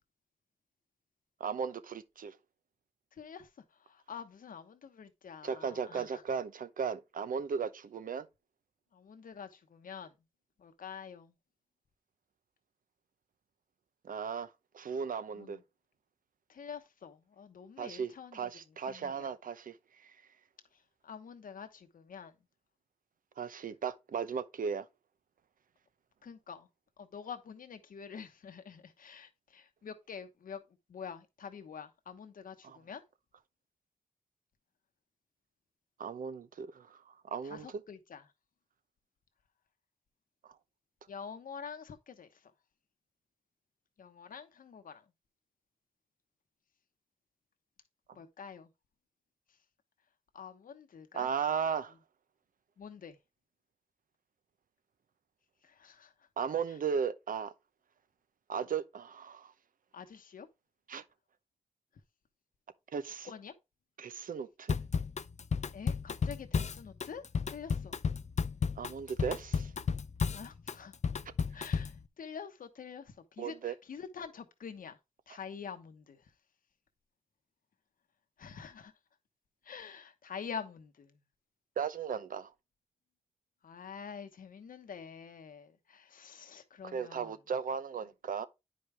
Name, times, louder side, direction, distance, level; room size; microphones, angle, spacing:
voice 1, 1.4-2.4 5.4-8.3 14.0-14.5 14.7-15.6 17.8-20.1 23.4-24.9 32.6-32.8 36.0-37.7 51.1-51.9 56.4-57.5 58.5-59.5 60.9-61.0 62.9-63.3 64.0-64.8 68.8-69.7 73.4-73.7 81.8-82.5 86.8-88.5, right 6 dB, 80° right, 0.8 m, -36 dB
voice 2, 3.1-6.2 8.9-10.1 10.6-11.3 15.3-15.6 16.5-18.5 18.8-19.3 20.7-22.3 26.2-26.7 27.0-30.6 30.9-33.0 37.4-38.2 41.1-42.4 44.0-45.0 48.1-48.7 50.3-51.3 52.8-53.2 55.6-56.3 59.9-60.5 63.2-63.5 65.7-68.0 70.3-70.9 71.5-75.0 75.3-76.3 78.4-78.9 79.6-81.1 83.6-87.3, left 6 dB, 80° left, 1.1 m, -47 dB
Drum kit / Drum, 64.7-72.0, left 5 dB, 55° left, 0.6 m, -33 dB
9.4 x 5.2 x 3.3 m
cardioid pair, 50°, 14 cm